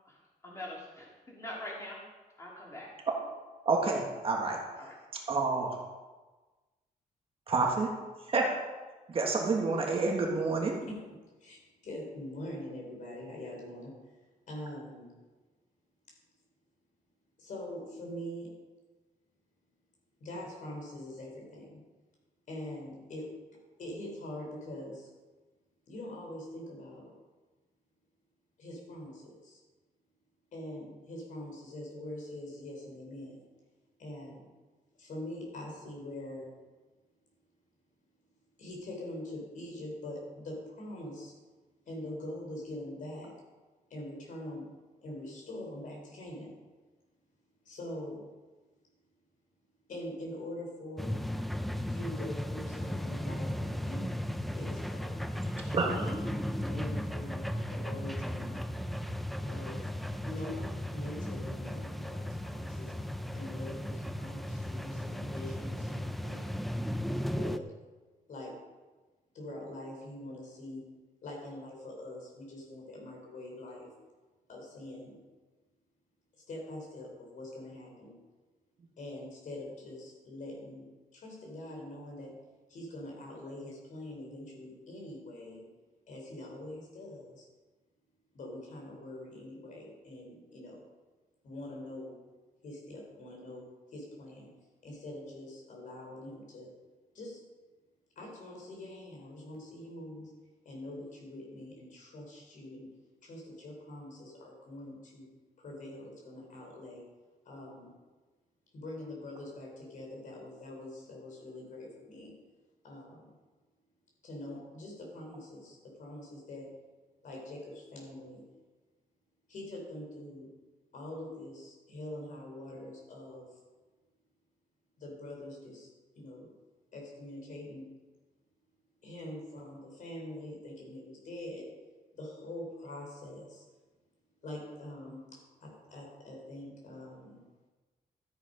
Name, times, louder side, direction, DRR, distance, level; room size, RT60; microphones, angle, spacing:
voice 1, 0.1-2.0 2.4-2.9 4.8-4.9, left 1 dB, 20° left, -4 dB, 3.2 m, -44 dB
voice 2, 3.6-4.6 5.3-5.7 7.5-7.9 8.3-8.6 9.1-10.7 55.7-56.0, right 3 dB, 35° right, 0 dB, 1.6 m, -28 dB
voice 3, 11.4-13.9 14.5-15.1 17.4-18.5 20.2-21.8 22.5-23.3 23.8-25.1 25.9-27.1 28.6-29.6 30.5-33.4 34.0-34.5 35.0-36.5 38.6-41.3 41.9-43.3 43.9-44.7 45.0-46.5 47.6-48.2 49.9-51.2 51.9-54.1 54.5-55.1 55.7-56.2 56.5-57.4 57.7-58.7 59.5-59.8 60.2-62.9 63.3-66.6 67.3-67.7 68.3-68.6 69.3-70.8 71.2-73.9 74.5-75.2 76.5-78.2 79.0-80.8 81.1-82.3 82.7-85.6 86.1-87.5 88.3-90.8 91.4-92.1 92.6-94.5 94.8-96.7 97.1-97.4 98.2-100.3 100.6-102.9 103.2-105.3 105.6-107.0 107.4-107.9 108.7-112.3 112.8-113.3 114.2-116.7 117.2-118.4 119.5-120.5 120.9-123.5 125.0-125.9 126.2-126.5 126.9-127.9 129.0-131.7 132.1-133.6 134.4-137.4, left 1 dB, 55° left, -1 dB, 4.1 m, -44 dB
sound 1, 51.0-67.6, left 1 dB, ahead, 0.4 m, -36 dB
13.0 x 8.4 x 5.2 m, 1.2 s
wide cardioid pair, 175°, 16 cm